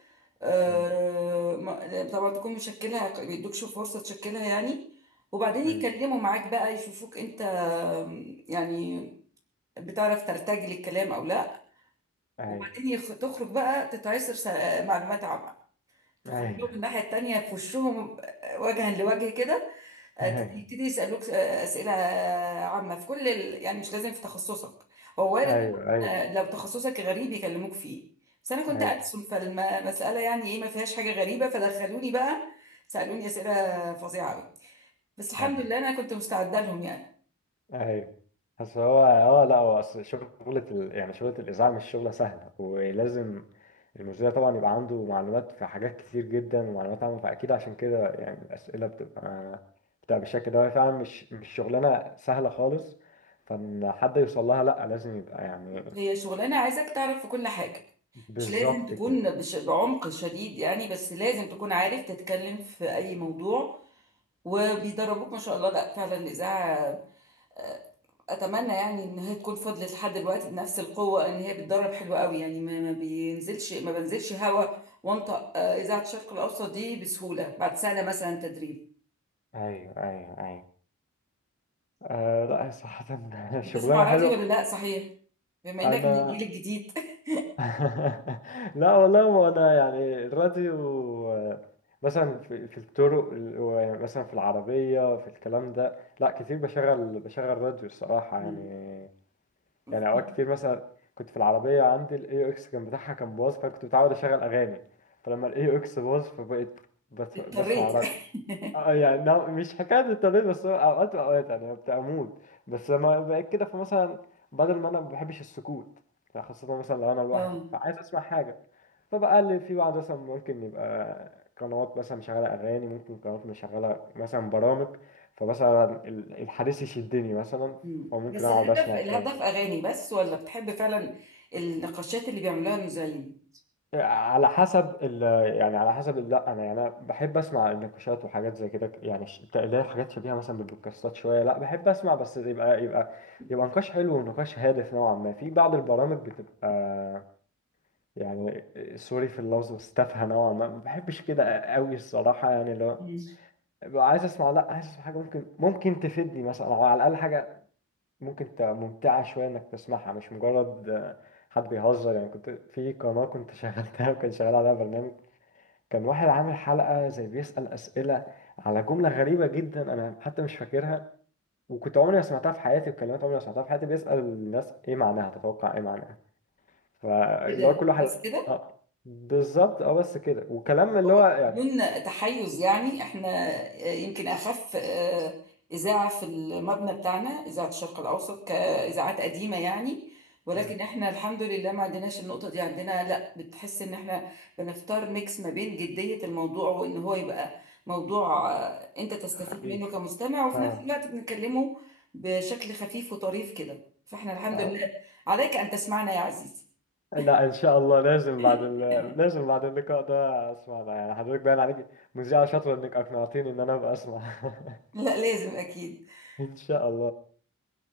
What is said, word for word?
إمم. آآ م طبعًا تكون مشكّلها ك ما يدّوكش فرصة تشكّلها يعني، وبعدين أيوه. يتكلّموا معاك بقى يشوفوك أنت آمم يعني بتعرف ترتجل الكلام أو لأ، أيوه. وبعدين يخ تخرج بقى تتعصر س معلومات عامة، تخرج لهم أيوه. الناحية التانية في وشّهم وجهًا لوجه كده، آآ ت أيوه. يبتدي يسألوك س أسئلة عامة في كل ال يعني مش لازم في تخصُّصك، هو وارد أيوه، أيوه. آآ لو تخصُّصك غريب يكلّموك فيه، بس أنا كنت أيوه. ألسُن فالم مسألة يعني إيه ما فيهاش حاجة غريبة، فدخّلوني بقى سألوني أسئلة فظيعة أوي، بس الحمد لله أنا كنت مستعدة لهم يعني. أيوه. أصل هو آه، لأ هو أصل شُغلة ال يعني شُغلة الإذاعة مش شُغلة سهلة، ولازم المذيع طبعًا يبقى عنده معلومات في حاجات كتير جدًا ومعلومات عامة، فأكيد عشان كده يعني الأسئلة بتبقى بتبقى بالشكل ده، وهي فعلًا مش مش شُغلانة سهلة خالص، فإن حد يوصل لها لأ، لازم يبقى يعني هي شغلانة عايزاك تعرف في كل حاجة، مش لازم بالضبط كده. تكون بش بعمق شديد يعني، بس لازم تكون عارف تتكلم في أي موضوع، وبيدربوك ما شاء الله، لأ فعلًا الإذاعة آآ أتمنى يعني إن هي تكون فضلت لحد دلوقتي بنفس القوة، إن هي بتدرب حلو أوي يعني ما ما بينزلش ما بانزلش هوا وانطق آآ إذاعة الشرق الأوسط دي بسهولة بعد سنة مثلًا تدريب. أيوه، أيوه، أيوه. آآ لأ هي صراحةً بتسمع شُغلانة راديو والّا حلوة. لأ صحيح؟ بما إنك من الجيل أنا الجديد. لأ والله هو أنا يعني الراديو مثلًا في في الطُرُق ال ومثلًا في العربية في الكلام ده، لأ كتير باشغّل باشغّل راديو الصراحة يعني إمم. يعني أوقات كتير مثلًا كنت في العربية عندي الAUX كان بتاعها كان باظ، فأنا كنت متعوّد أشغّل أغاني، فلمّا الAUX باظ فبقيت بت باسمع اضطريت. راديو. آه، يعني لو مش حكاية اضطريت بس هو أوقات وأوقات يعني هي بتبقى mood بس لمّا بقيت كده فمثلًا بدل ما أنا ما باحبش السكوت، يعني خاصةً مثلًا لو أنا لوحدي، آه. فعايز أسمع حاجة، فباقلِّب في بعض مثلًا ممكن يبقى قنوات مثلًا مشغّلة أغاني، ممكن قنوات مشغّلة مثلًا برامج، فمثلًا ال الحديث يشدّني مثلًا، إمم. فممكن بس أقعد الهدف أسمع فيه. الهدف أغاني بس والّا بتحب فعلًا النقاشات اللي بيعملوها المذيعين؟ على حسب ال يعني على حسب ال لأ، أنا يعني أنا باحب أسمع النقاشات وحاجات زي كده ك يعني ش اللي هي حاجات شبيهة مثلًا بالبودكاستات شوية، لأ باحب أسمع بس يبقى يبقى يبقى نقاش حلو ونقاش هادف نوعًا ما، في بعض البرامج بتبقى يعني sorry في اللفظ بس تافهة نوعًا ما، ما باحبش كده أوي الصراحة يعني اللي هو إمم. بابقى عايز أسمع لأ، عايز أسمع حاجة ممكن ممكن تفيدني مثلًا أو على الأقل حاجة ممكن تبقى ممتعة شوية إنك تسمعها، مش مجرد حد بيهزر، يعني كنت في قناة كنت شغّلتها وكان شغال عليها برنامج كان واحد عامل حلقة زي بيسأل أسئلة على جملة غريبة جدًا أنا حتى مش فاكرها، وكنت عمري ما سمعتها في حياتي وكلمات عمري ما سمعتها في حياتي، بيسأل الناس إيه معناها، تتوقع إيه معناها؟ إيه فاللي هو كل ده! واحد بس كده؟ آه، بالضبط آه، بس كده، وكلام اللي هو هو يعني بدون تحيُّز يعني إحنا آآ يمكن أخَف آآ إذاعة في المبنى بتاعنا، إذاعة الشرق الأوسط كإذاعات قديمة يعني، إمم، ولكن إحنا الحمد لله ما عندناش النقطة دي، عندنا لأ، بتحس إن إحنا بنختار mix ما بين جدية الموضوع وإن هو يبقى موضوع آه، أنت تستفيد منه خفيف، كمستمع، وفي نفس آه، الوقت بنكلمه بشكل خفيف وطريف كده، فإحنا الحمد لله آه، عليك أن تسمعنا يا عزيزي. لأ إن شاء الله لازم بعد ال لازم بعد اللقاء ده أسمع بقى، يعني حضرتك باين عليكِ مذيعة شاطرة إنِّك أقنعتيني إن أنا أبقى أسمع. لأ لازم أكيد. إن شاء الله.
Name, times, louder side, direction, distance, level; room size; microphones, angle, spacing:
voice 1, 0.4-4.8 5.3-9.1 9.8-11.5 12.5-15.4 16.3-24.7 25.0-25.6 26.0-28.0 28.5-34.7 35.2-37.0 55.7-57.8 58.4-63.7 64.4-67.0 67.6-67.8 68.3-78.8 83.6-85.1 85.6-87.5 98.4-98.6 99.9-100.0 107.3-108.8 117.3-117.6 127.8-133.3 153.0-153.3 177.5-178.4 181.0-181.2 181.5-185.3 185.7-201.7 202.1-203.8 204.1-204.9 205.3-206.5 207.2-207.3 208.4-208.5 214.9-216.4, equal, 15° right, 2.4 m, -30 dB
voice 2, 16.2-16.6 20.2-20.5 25.4-26.1 28.7-28.9 35.3-35.5 37.7-38.1 38.6-43.4 44.0-49.6 50.1-52.8 53.5-55.8 58.3-58.8 59.1-59.2 79.5-80.6 82.0-84.3 85.8-86.4 87.6-91.6 92.0-92.7 92.9-95.9 96.2-99.1 99.9-100.8 101.2-104.8 105.2-106.7 107.1-108.0 108.7-112.3 112.7-114.2 114.5-115.8 116.3-117.5 117.8-118.5 119.1-121.3 121.6-124.9 125.4-127.8 128.1-129.2 133.9-147.2 148.2-153.0 153.8-157.5 158.2-161.1 161.5-165.1 165.9-168.2 168.6-171.0 171.7-176.0 177.0-178.1 178.5-178.6 179.1-181.5 190.6-190.7 199.5-199.8 200.5-200.8 204.5-204.7 207.1-211.8 212.1-214.8 216.4-217.1, left 3 dB, 35° left, 1.1 m, -26 dB
21.5 x 10.0 x 5.1 m
head